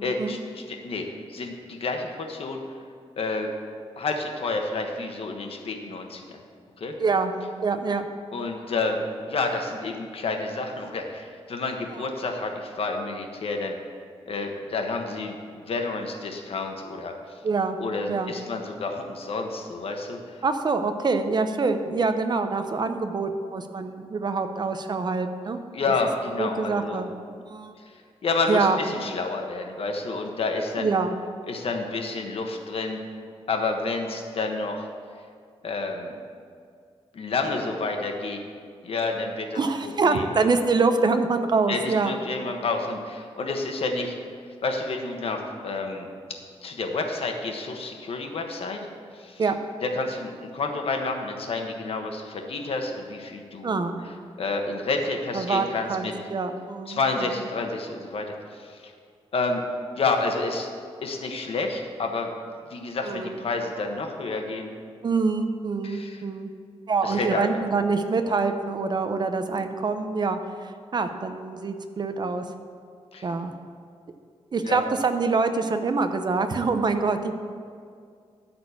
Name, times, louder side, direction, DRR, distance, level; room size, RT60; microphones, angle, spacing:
voice 1, 0.0-2.6 3.2-3.5 4.0-6.4 6.8-6.9 8.3-13.7 14.3-17.1 17.8-20.4 25.7-27.0 28.2-30.9 31.5-33.0 33.5-34.9 35.6-36.2 37.1-38.4 38.8-40.5 41.7-44.1 44.6-46.1 46.6-48.8 49.1-49.5 49.8-53.8 54.4-56.1 56.9-58.3 58.5-58.9 59.3-59.6 59.9-60.7 61.0-62.3 62.7-64.7 65.8-66.2 67.0-67.5 73.1-73.3 74.6-74.8, left 3 dB, 60° left, 3 dB, 1.3 m, -29 dB
voice 2, 7.0-7.3 7.6-8.1 11.9-12.1 17.4-17.8 18.1-18.3 20.4-25.6 26.4-27.1 27.5-27.8 28.5-28.8 30.8-31.1 39.6-42.1 49.4-49.6 53.6-54.0 55.3-57.4 63.0-63.3 65.0-66.5 66.9-72.4 73.2-73.5 74.5-77.3, right 4 dB, 40° right, 7 dB, 0.7 m, -25 dB
12.5 x 4.3 x 8.4 m, 2.2 s
wide cardioid pair, 135°, 11 cm